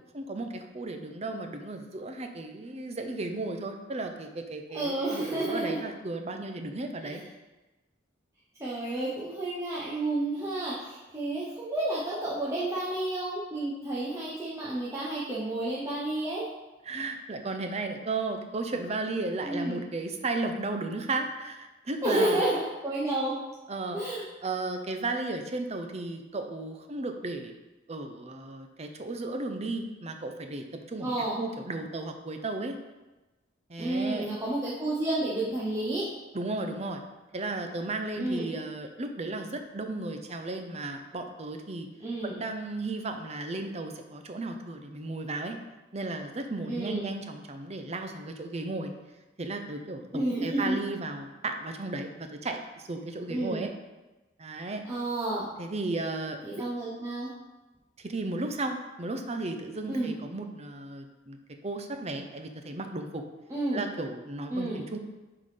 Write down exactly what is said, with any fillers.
Không có một cái khu để đứng đâu mà đứng ở giữa hai cái dãy ghế ngồi thôi, tức là cái cái cái cái Ừ. khu vực đứng ở đấy là thừa bao nhiêu thì đứng hết vào đấy. Trời ơi, cũng hơi ngại ngùng ha. Thế không biết là các cậu có đem vali không? Mình thấy hay trên mạng người ta hay, kiểu, ngồi lên vali ấy. Lại còn thế này nữa cơ, cái câu chuyện vali lại là một Ừm. cái sai lầm đau đớn khác. Tức là Có như nào? ờ, ờ, cái vali ở trên tàu thì cậu không được để ở, ờ, cái chỗ giữa đường đi, mà cậu phải để tập trung ở cái khu, Ờ. kiểu, đầu tàu hoặc cuối tàu ấy. Ừm, nó Thế có một cái khu riêng để đựng hành lý. Đúng rồi, đúng rồi. Thế là tớ mang lên thì, Ừm. ờ, lúc đấy là rất đông người trèo lên, mà bọn tớ thì vẫn Ừm. đang hy vọng là lên tàu sẽ có chỗ nào thừa để mình ngồi vào ấy, nên là rất muốn nhanh nhanh Ừm. chóng chóng để lao xuống cái chỗ ghế ngồi. Thế là tớ, kiểu, tống cái vali vào tạm vào trong đấy và tớ chạy xuống cái chỗ ghế ngồi ấy. Ừm. Đấy, Ờ. thế thì, ờ, Thế xong rồi sao? thế thì một lúc sau một lúc sau thì tự dưng thấy có Ừm. một, ờ, ừm, cái cô soát vé, tại vì tớ thấy mặc đồng phục, thế là, Ừm. kiểu, nói bằng tiếng Trung. Ừm.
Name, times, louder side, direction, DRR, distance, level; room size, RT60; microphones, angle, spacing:
voice 1, 0.1-7.2 16.9-22.4 23.7-27.5 27.9-32.8 33.7-34.3 36.3-37.0 37.3-41.9 42.2-45.6 45.9-48.9 49.4-53.7 54.4-54.8 55.6-56.6 58.0-61.4 61.6-63.2 63.7-65.0, right 2 dB, 35° right, 6 dB, 0.7 m, -34 dB
voice 2, 4.7-5.8 7.0-7.2 8.6-16.5 19.4-19.8 22.0-23.4 23.9-24.2 31.0-31.4 33.8-36.1 38.2-38.5 42.0-42.4 46.7-47.1 50.1-50.8 53.3-53.6 54.8-55.5 56.4-57.3 59.9-60.1 63.5-63.8 64.5-64.8, right 1 dB, 15° right, -8 dB, 1.1 m, -30 dB
7.9 x 4.0 x 4.9 m, 1.1 s
head